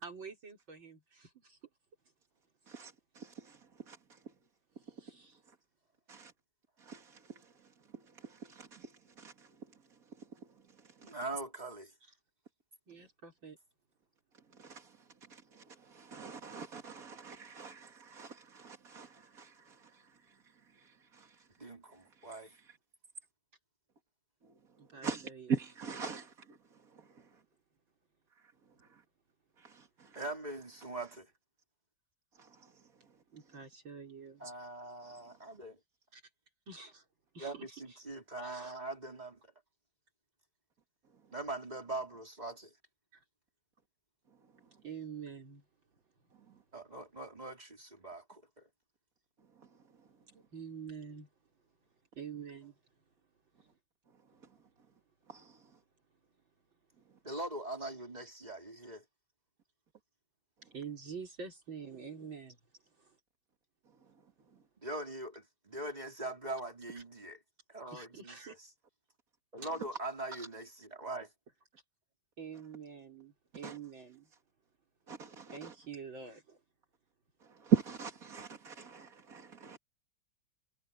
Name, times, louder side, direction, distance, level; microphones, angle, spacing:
voice 1, 0.0-1.6 4.9-5.4 12.0-12.1 12.9-13.6 24.8-25.5 33.3-34.5 36.1-36.2 36.7-37.1 37.3-38.0 38.4-38.7 43.1-43.2 44.8-45.6 50.3-51.3 52.1-52.8 53.6-53.7 60.6-62.6 63.0-63.2 67.0-67.1 67.9-68.6 69.6-69.7 72.4-74.3 75.5-76.6, right 6 dB, 75° right, 5.2 m, -47 dB
voice 2, 2.7-4.3 4.9-5.0 5.5-5.6 6.1-6.3 6.8-11.2 14.3-21.5 21.9-22.8 24.4-27.4 28.4-28.5 28.8-29.0 29.6-30.2 31.0-31.1 32.3-33.1 33.4-33.6 34.4-34.5 35.0-35.6 44.5-44.6 46.5-46.6 49.6-50.1 54.4-54.6 55.3-55.8 64.0-64.2 64.5-64.6 69.6-69.7 70.3-70.5 73.6-73.8 75.1-75.7 77.4-79.8, right 7 dB, 45° right, 2.5 m, -42 dB
voice 3, 11.0-11.9 21.6-22.5 30.1-31.3 34.4-35.8 37.4-39.5 41.3-42.7 46.7-48.7 57.2-59.0 64.8-67.4 67.7-68.6 69.5-71.3, right 2 dB, 20° right, 4.5 m, -42 dB
omnidirectional pair, 2.1 m